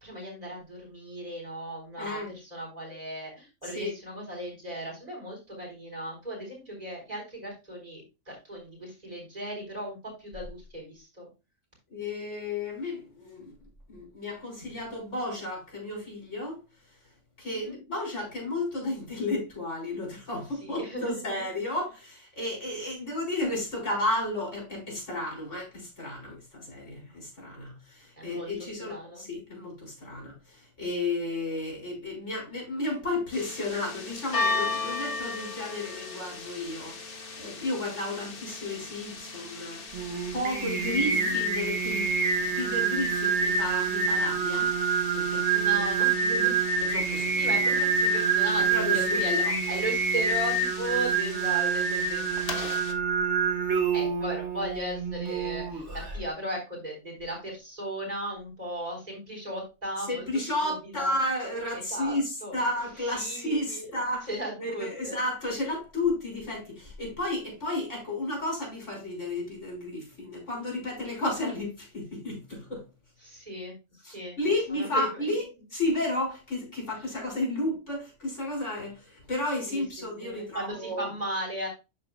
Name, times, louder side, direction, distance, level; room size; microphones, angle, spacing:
voice 1, 0.0-11.3 17.6-17.8 20.6-21.5 28.2-28.5 28.9-29.2 40.7-41.2 45.5-46.5 47.0-52.9 53.9-61.1 61.7-62.6 63.0-63.9 64.3-65.2 73.2-73.7 74.0-74.4 74.7-75.3 79.7-79.8 80.2-81.7, right 1 dB, 30° right, 4.1 m, -37 dB
voice 2, 2.0-2.4 3.6-3.9 11.9-13.5 13.9-16.6 17.4-44.7 45.1-45.8 46.8-47.4 48.7-49.5 60.1-64.3 64.6-72.9 74.0-81.1, left 2 dB, 70° left, 4.8 m, -32 dB
sound 1, 33.3-52.9, left 4 dB, 45° left, 1.3 m, -38 dB
Singing, 39.9-56.2, right 4 dB, 65° right, 1.9 m, -27 dB
12.0 x 4.9 x 2.3 m
omnidirectional pair, 1.3 m